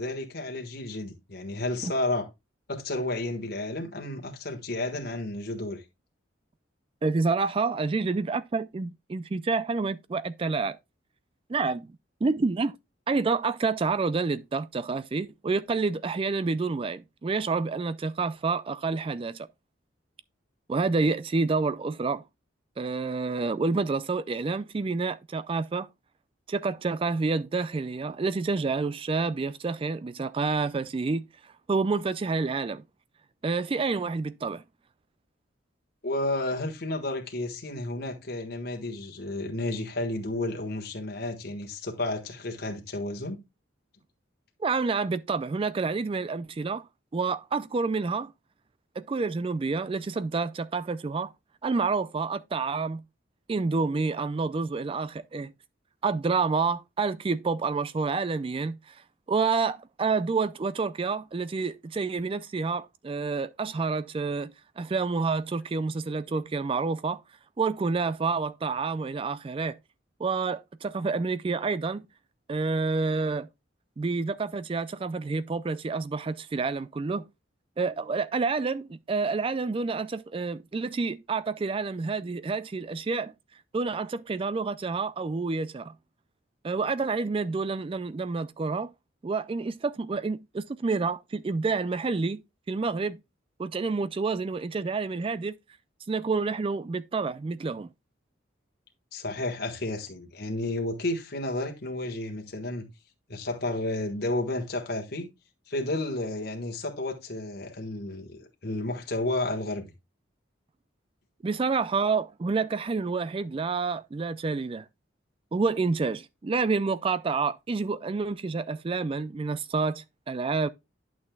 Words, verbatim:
ذلك على الجيل الجديد؟ يعني هل صار أكثر وعيا بالعالم أم أكثر ابتعادا عن جذوره؟ في صراحة الجيل الجديد أكثر ان- انفتاحا وات- واطلاعا. نعم، لكنه أيضا أكثر تعرضا للضغط الثقافي، ويقلد أحيانا بدون وعي، ويشعر بأن الثقافة أقل حداثة. وهذا يأتي دور الأسرة آه، والمدرسة والإعلام في بناء ثقافة الثقة الثقافية الداخلية التي تجعل الشاب يفتخر بثقافته وهو منفتح على العالم آه، في آن واحد بالطبع. وهل في نظرك ياسين هناك نماذج آه، ناجحة لدول أو مجتمعات يعني استطاعت تحقيق هذا التوازن؟ نعم نعم بالطبع، هناك العديد من الأمثلة، وأذكر منها كوريا الجنوبية التي صدرت ثقافتها المعروفة: الطعام، إندومي، النودلز وإلى آخره، الدراما، الكيبوب المشهور عالميا، ودول وتركيا التي هي بنفسها آه، أشهرت آه، أفلامها التركية ومسلسلات تركيا المعروفة، والكنافة والطعام وإلى آخره. والثقافة الأمريكية أيضا آه، بثقافتها ثقافة الهيب هوب التي أصبحت في العالم كله. آه، العالم آه، العالم دون أن تف... آه، التي أعطت للعالم هذه هذه الأشياء دون أن تفقد لغتها أو هويتها. آه، وأيضا العديد من الدول لم لم- لم نذكرها. وإن استثم... وإن استثمر في الإبداع المحلي في المغرب والتعليم المتوازن والإنتاج العالمي الهادف، سنكون نحن بالطبع مثلهم. صحيح أخي ياسين. يعني وكيف في نظرك نواجه مثلا خطر الذوبان الثقافي في ظل يعني سطوة آه، ال- المحتوى الغربي؟ بصراحة هناك حل واحد لا لا تالي له، هو الإنتاج لا بالمقاطعة. يجب أن ننتج أفلاما، منصات، ألعاب،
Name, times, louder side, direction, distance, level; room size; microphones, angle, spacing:
voice 1, 0.0-2.3 2.7-5.8 36.0-43.4 99.1-102.9 103.3-105.3 105.7-109.9, left 2 dB, 55° left, 1.4 m, -32 dB
voice 2, 7.0-10.8 11.5-11.9 12.2-12.8 13.1-19.5 20.7-22.2 22.8-25.9 26.5-32.8 33.4-34.6 44.6-46.9 47.1-48.3 49.0-51.3 51.6-53.0 53.5-55.5 56.0-58.9 59.3-67.2 67.6-69.8 70.2-72.0 72.5-73.5 74.0-77.2 77.8-83.3 83.7-85.9 86.6-88.9 89.2-92.4 92.7-93.2 93.6-95.5 96.1-97.9 111.4-114.9 115.5-120.7, right 4 dB, 30° right, 0.3 m, -28 dB
11.0 x 6.3 x 2.2 m
head